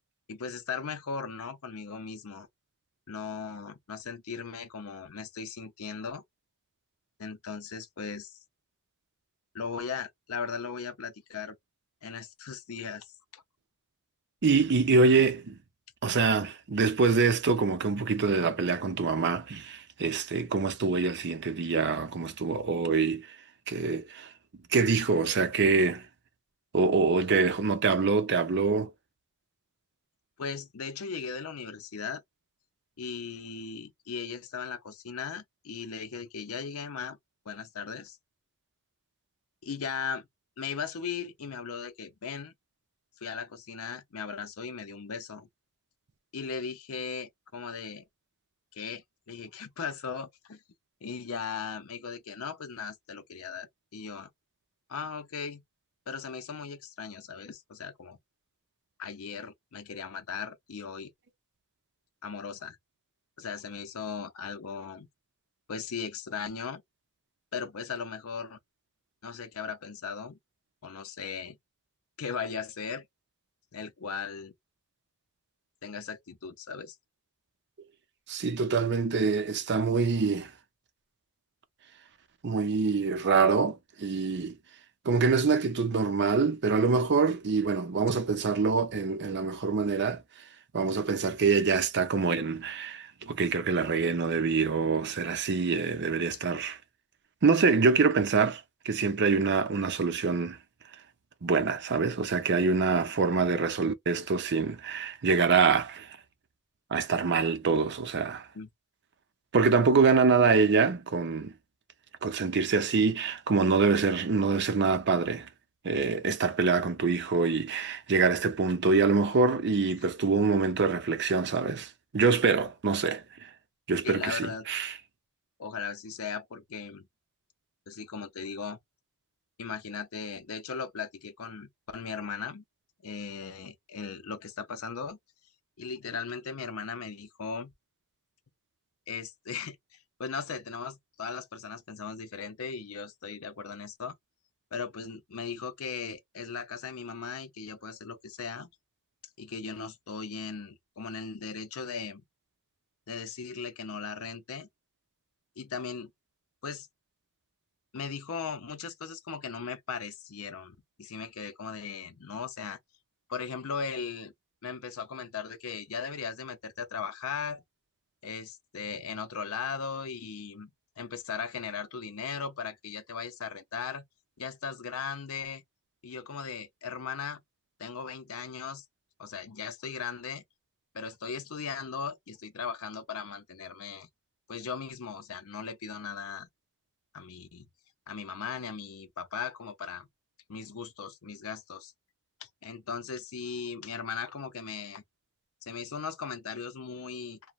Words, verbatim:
y pues estar mejor, ¿no? Conmigo mismo, no, no sentirme como me estoy sintiendo. Entonces, pues lo voy a, la verdad lo voy a platicar en estos días. Y, y, y oye, o sea, después de esto, como que un poquito de la pelea con tu mamá, este, ¿cómo estuvo ella el siguiente día? ¿Cómo estuvo hoy? ¿Qué, qué dijo? O sea, que, o, o o te dejó- no te habló, te habló. Pues de hecho llegué de la universidad y, y ella estaba en la cocina y le dije de que ya llegué, ma, buenas tardes. Y ya me iba a subir y me habló de que ven, fui a la cocina, me abrazó y me dio un beso. Y le dije como de, ¿qué? Le dije, ¿qué pasó? Y ya me dijo de que no, pues nada, te lo quería dar. Y yo, ah, ok. Pero se me hizo muy extraño, ¿sabes? O sea, como ayer me quería matar y hoy amorosa. O sea, se me hizo algo, pues sí, extraño, pero pues a lo mejor no sé qué habrá pensado o no sé qué vaya a ser el cual tenga esa actitud, ¿sabes? Sí, totalmente. Está muy, muy raro y como que no es una actitud normal, pero a lo mejor, y bueno, vamos a pensarlo en, en la mejor manera. Vamos a pensar que ella ya está como en, ok, creo que la regué, no debí o ser así, eh, debería estar. No sé, yo quiero pensar que siempre hay una, una solución buena, ¿sabes? O sea, que hay una forma de resolver esto sin llegar a, a estar mal todos, o sea, Mm. porque tampoco gana nada ella con, con sentirse así, como no debe ser, no debe ser nada padre. Eh, estar peleada con tu hijo y llegar a este punto y a lo mejor y pues tuvo un momento de reflexión, ¿sabes? Yo espero, no sé, yo Y espero que la sí. verdad, ojalá así sea porque, pues sí, como te digo, imagínate, de hecho lo platiqué con, con mi hermana, eh, el- lo que está pasando, y literalmente mi hermana me dijo, este, pues no sé, tenemos, todas las personas pensamos diferente y yo estoy de acuerdo en esto, pero pues me dijo que es la casa de mi mamá y que ella puede hacer lo que sea y que yo no estoy en, como en el derecho de, de decirle que no la rente y también, pues me dijo muchas cosas como que no me parecieron y sí me quedé como de, no, o sea, por ejemplo, él me empezó a comentar de que ya deberías de meterte a trabajar, este, en otro lado y empezar a generar tu dinero para que ya te vayas a rentar, ya estás grande y yo como de, hermana, tengo veinte años, o sea, ya estoy grande, pero estoy estudiando y estoy trabajando para mantenerme, pues yo mismo, o sea, no le pido nada a mi, a mi mamá ni a mi papá como para mis gustos, mis gastos. Entonces sí, mi hermana como que me, se me hizo unos comentarios muy,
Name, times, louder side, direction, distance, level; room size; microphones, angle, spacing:
voice 1, 0.3-2.5 3.1-6.2 7.2-8.4 9.5-11.6 12.0-13.1 13.3-13.4 30.4-32.2 33.0-37.2 37.5-38.2 39.6-40.3 40.6-42.5 43.2-45.5 46.3-48.0 48.7-50.6 51.0-54.3 54.9-55.6 56.1-58.2 59.0-61.1 62.2-62.8 63.4-65.1 65.7-66.8 67.5-68.6 69.2-70.4 70.8-71.6 72.2-73.1 73.7-74.5 75.8-77.0 108.5-108.7 124.0-124.7 125.6-127.1 127.9-128.8 129.6-132.6 133.0-135.2 135.8-137.7 139.1-144.1 144.7-148.7 149.4-152.2 153.1-154.7 155.6-156.1 156.6-156.9 157.9-162.8 163.3-164.3 164.6-167.6 168.2-170.7 171.0-174.0 174.4-175.6 176.0-177.4 177.8-178.8 179.2-180.4 180.9-184.1 184.5-186.5 187.1-187.7 188.1-190.1 190.5-191.9 192.4-195.0 195.6-197.4, left 6 dB, 75° left, 0.6 m, -38 dB
voice 2, 14.4-15.6 16.0-23.3 23.7-24.3 24.7-26.1 26.7-28.9 78.3-80.5 82.4-84.6 85.1-90.2 90.7-96.8 97.4-100.6 101.4-106.2 106.9-108.5 109.5-111.5 112.2-115.5 115.8-123.5 123.9-124.9, right 4 dB, 50° right, 0.6 m, -25 dB
3.0 x 2.2 x 2.3 m
head